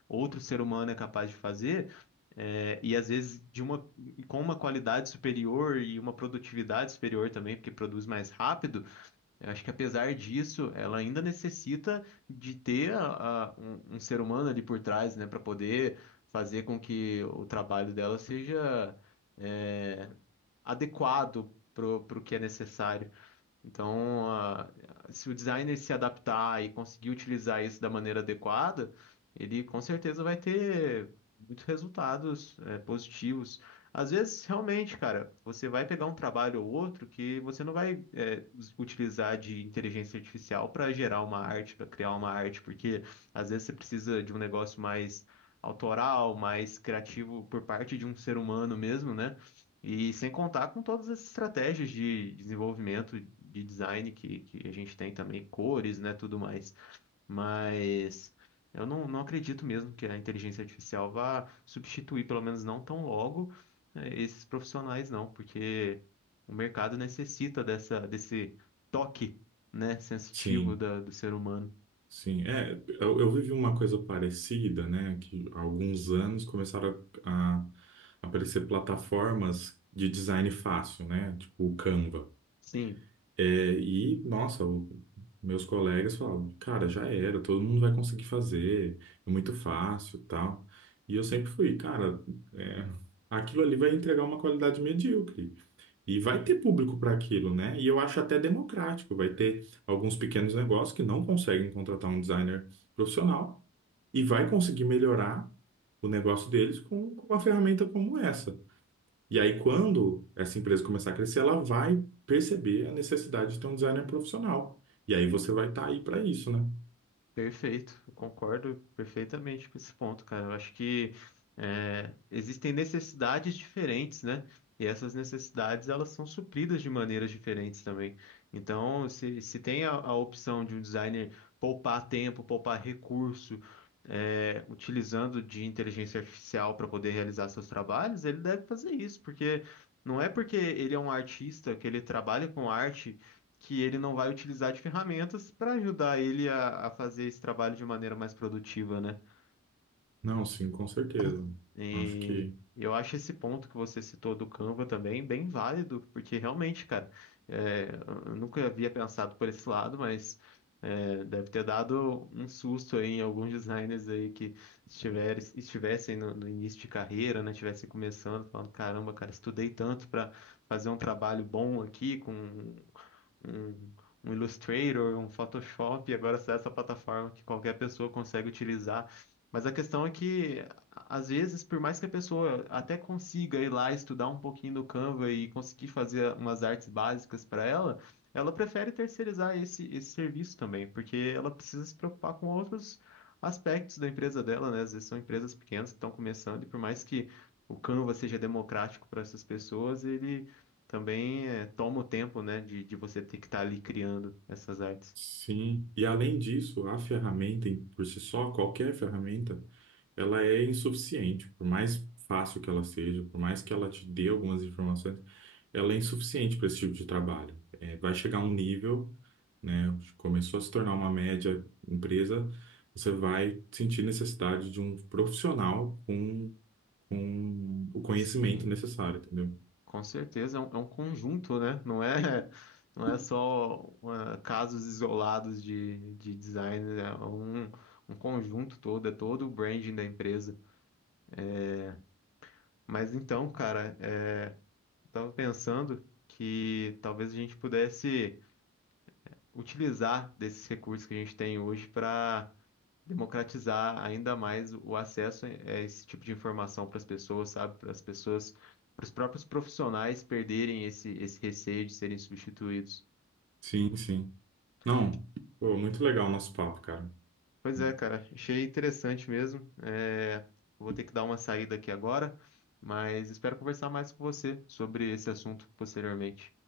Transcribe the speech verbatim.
outro ser humano é capaz de fazer, é, e às vezes de uma, com uma qualidade superior e uma produtividade superior também, porque produz mais rápido. Eu acho que apesar disso, ela ainda necessita de ter a- a- um, um ser humano ali por trás, né, para poder fazer com que o trabalho dela seja é, adequado pro, pro que é necessário. Então, a- se o designer se adaptar e conseguir utilizar isso da maneira adequada, ele com certeza vai ter muitos resultados é, positivos. Às vezes, realmente, cara, você vai pegar um trabalho ou outro que você não vai é, us- utilizar de inteligência artificial para gerar uma arte, para criar uma arte, porque às vezes você precisa de um negócio mais autoral, mais criativo por parte de um ser humano mesmo, né? E sem contar com todas as estratégias de desenvolvimento, de design que, que a gente tem também, cores, né, tudo mais. Mas eu não, não acredito mesmo que a inteligência artificial vá substituir, pelo menos não tão logo, eh, esses profissionais, não, porque o mercado necessita dessa, desse toque, né, sensitivo Sim. da- do ser humano. Sim, é, eu, eu vivi uma coisa parecida, né? Que há alguns anos começaram a, a aparecer plataformas de design fácil, né? Tipo o Canva. Sim, É, e, nossa, o- meus colegas falavam, cara, já era, todo mundo vai conseguir fazer, é muito fácil, e tal. E eu sempre fui, cara, é, aquilo ali vai entregar uma qualidade medíocre. E vai ter público para aquilo, né? E eu acho até democrático. Vai ter alguns pequenos negócios que não conseguem contratar um designer profissional e vai conseguir melhorar o negócio deles com com uma ferramenta como essa. E aí, quando essa empresa começar a crescer, ela vai perceber a necessidade de ter um designer profissional. E aí você vai estar aí para isso, né? perfeito. Eu concordo perfeitamente com esse ponto, cara. Eu acho que é, existem necessidades diferentes, né? E essas necessidades, elas são supridas de maneiras diferentes também. Então, se, se tem a, a opção de um designer poupar tempo, poupar recurso, é, utilizando de inteligência artificial para poder realizar seus trabalhos, ele deve fazer isso, porque não é porque ele é um artista, que ele trabalha com arte, que ele não vai utilizar de ferramentas para ajudar ele a, a fazer esse trabalho de maneira mais produtiva, né? Não, sim, com certeza. Acho E que eu acho esse ponto que você citou do Canva também bem válido, porque realmente, cara, é, eu nunca havia pensado por esse lado, mas é, deve ter dado um susto aí em alguns designers aí que estiver, estivessem no, no início de carreira, né, estivessem começando, falando, caramba, cara, estudei tanto para fazer um trabalho bom aqui com um, um Illustrator, um Photoshop, e agora sai essa plataforma que qualquer pessoa consegue utilizar. Mas a questão é que, às vezes, por mais que a pessoa até consiga ir lá estudar um pouquinho do Canva e conseguir fazer umas artes básicas para ela, ela prefere terceirizar esse, esse serviço também, porque ela precisa se preocupar com outros aspectos da empresa dela, né? Às vezes são empresas pequenas que estão começando, e por mais que o Canva seja democrático para essas pessoas, ele também é, toma o tempo, né, de, de você ter que estar ali criando essas artes. sim. E além disso, a ferramenta em- por si só, qualquer ferramenta, ela é insuficiente. Por mais fácil que ela seja, por mais que ela te dê algumas informações, ela é insuficiente para esse tipo de trabalho. É, vai chegar um nível, né? Começou a se tornar uma média empresa, você vai sentir necessidade de um profissional com, com o conhecimento Sim, necessário, entendeu? com certeza, é um, é um conjunto, né? Não é, não é só ah, casos isolados de, de design, é um, um conjunto todo, é todo o branding da empresa. Mas então, cara, é, estava pensando que talvez a gente pudesse utilizar desses recursos que a gente tem hoje para democratizar ainda mais o acesso a esse tipo de informação para as pessoas, sabe? Para as pessoas, para os próprios profissionais perderem esse, esse receio de serem substituídos. Sim, sim. Não, pô, muito legal o nosso papo, cara. Pois é, cara, achei interessante mesmo. É, vou ter que dar uma saída aqui agora, mas espero conversar mais com você sobre esse assunto posteriormente.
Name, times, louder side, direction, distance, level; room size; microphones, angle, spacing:
voice 1, 0.1-2.0 2.4-9.1 9.4-18.9 19.4-20.2 20.7-21.5 21.8-23.3 23.7-24.7 25.1-31.1 31.5-45.2 45.6-49.5 49.8-57.0 57.3-58.3 58.7-63.6 63.9-65.3 65.5-66.0 66.5-68.5 68.9-69.3 69.7-71.7 82.7-83.0 117.4-121.3 121.6-124.4 124.8-143.3 143.6-149.2 151.2-151.3 151.8-152.4 152.8-160.5 160.8-173.1 173.4-173.9 174.2-179.2 179.5-180.7 181.1-200.5 200.9-205.1 228.4-228.7 229.9-240.5 241.3-242.0 242.4-242.5 242.9-244.5 245.1-246.0 246.4-248.3 249.5-252.5 253.1-258.7 259.0-263.0 267.6-270.4 270.8-272.3 272.8-276.5, left 6 dB, 75° left, 0.3 m, -34 dB
voice 2, 70.3-70.8 72.1-77.0 77.2-82.2 83.4-85.0 85.4-93.0 93.3-95.6 96.1-99.6 99.9-102.6 103.0-103.6 104.1-105.5 106.0-108.6 109.3-114.7 115.1-116.8 150.2-151.6 151.9-152.5 205.2-209.6 210.2-217.6 217.8-219.1 219.6-222.6 223.0-226.5 227.1-229.6 263.6-264.3 264.9-265.2 265.6-267.1 267.8-267.9 270.9-271.0, right 5 dB, 55° right, 0.3 m, -30 dB
2.8 x 2.3 x 3.9 m
head